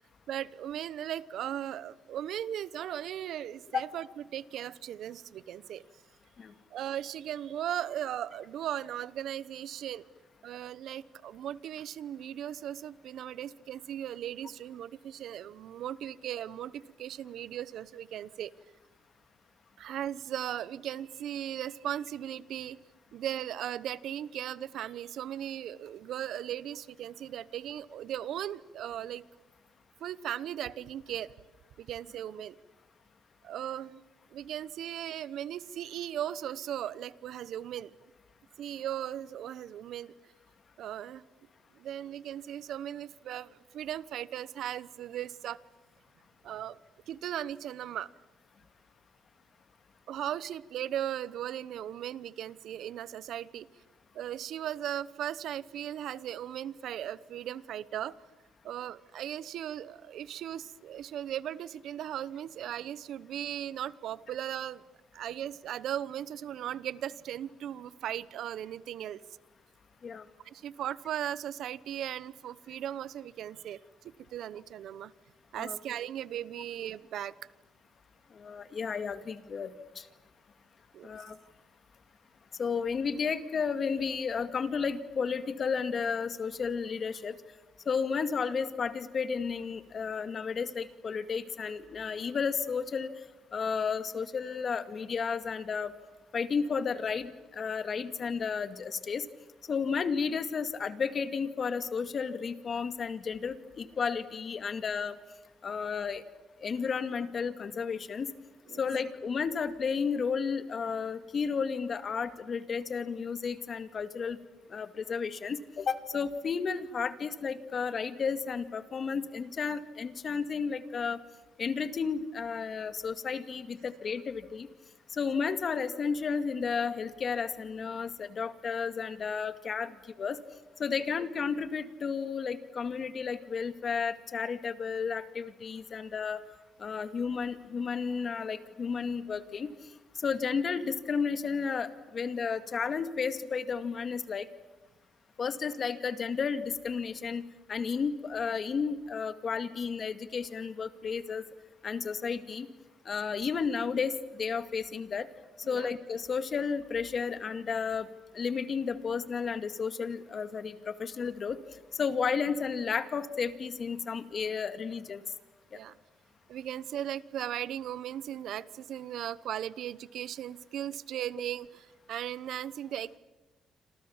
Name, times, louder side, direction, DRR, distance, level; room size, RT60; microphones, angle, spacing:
voice 1, 0.3-4.1 4.3-5.8 6.7-10.0 10.4-18.5 19.8-22.8 23.1-29.2 30.0-31.3 31.8-32.5 33.4-34.0 34.3-37.9 38.6-40.1 40.8-41.2 41.8-45.6 46.4-46.8 47.1-48.1 50.1-53.7 54.1-58.2 58.6-64.8 65.1-69.2 70.4-75.1 75.5-77.4 80.9-81.1 108.7-108.8 155.6-155.9 165.7-166.0 166.5-173.2, right 11 dB, 75° right, 18 dB, 0.9 m, -37 dB
voice 2, 78.3-80.1 81.0-81.4 82.6-87.3 87.9-93.1 93.5-95.9 96.3-99.3 99.7-105.2 105.6-106.2 106.6-108.3 108.8-114.4 114.7-121.2 121.6-124.7 125.1-130.4 130.8-136.4 136.8-139.7 140.2-144.5 145.4-147.4 147.7-151.4 151.8-152.7 153.1-155.3 155.7-158.1 158.3-161.6 161.9-165.2, left 5 dB, 45° left, 10 dB, 2.1 m, -32 dB
28.0 x 27.0 x 7.3 m, 1.1 s
cardioid pair, 90°, 0 cm